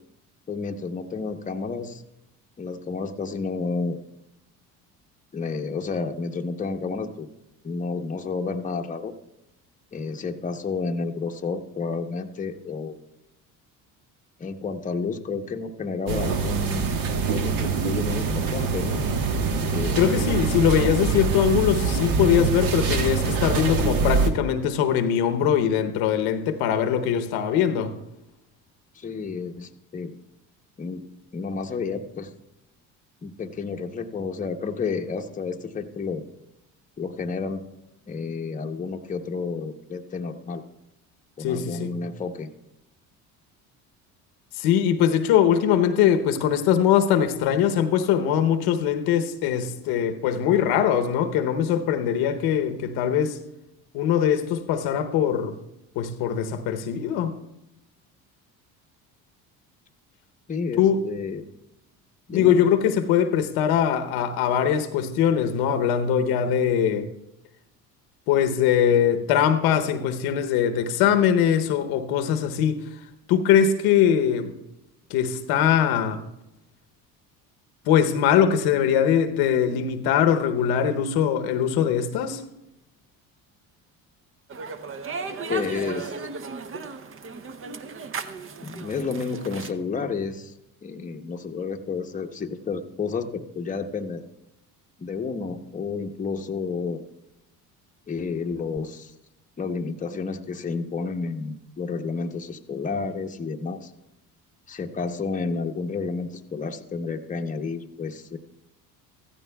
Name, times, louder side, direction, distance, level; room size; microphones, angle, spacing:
voice 1, 0.5-2.0 2.6-4.0 5.3-7.3 7.6-9.1 9.9-13.0 14.4-17.0 17.3-19.0 19.7-20.3 28.9-30.1 30.8-31.0 31.3-32.3 33.2-36.2 37.0-37.6 38.1-40.6 41.4-42.5 60.5-61.5 62.3-62.6 85.5-86.3 88.6-90.5 90.8-94.2 95.0-97.0 98.1-99.1 99.6-103.9 104.7-108.4, left 4 dB, 20° left, 0.8 m, -31 dB
sound 1, 16.1-24.3, right 4 dB, 60° right, 1.3 m, -24 dB
voice 2, 19.9-27.9 41.4-41.9 44.5-53.4 53.9-55.6 55.9-57.3 60.8-61.0 62.3-67.1 68.3-72.8 73.3-74.5 75.1-76.2 77.8-82.4, left 9 dB, 80° left, 0.9 m, -22 dB
sound 2, 84.5-89.7, right 4 dB, 35° right, 0.7 m, -35 dB
15.0 x 14.0 x 2.3 m
supercardioid pair, 85°, 38 cm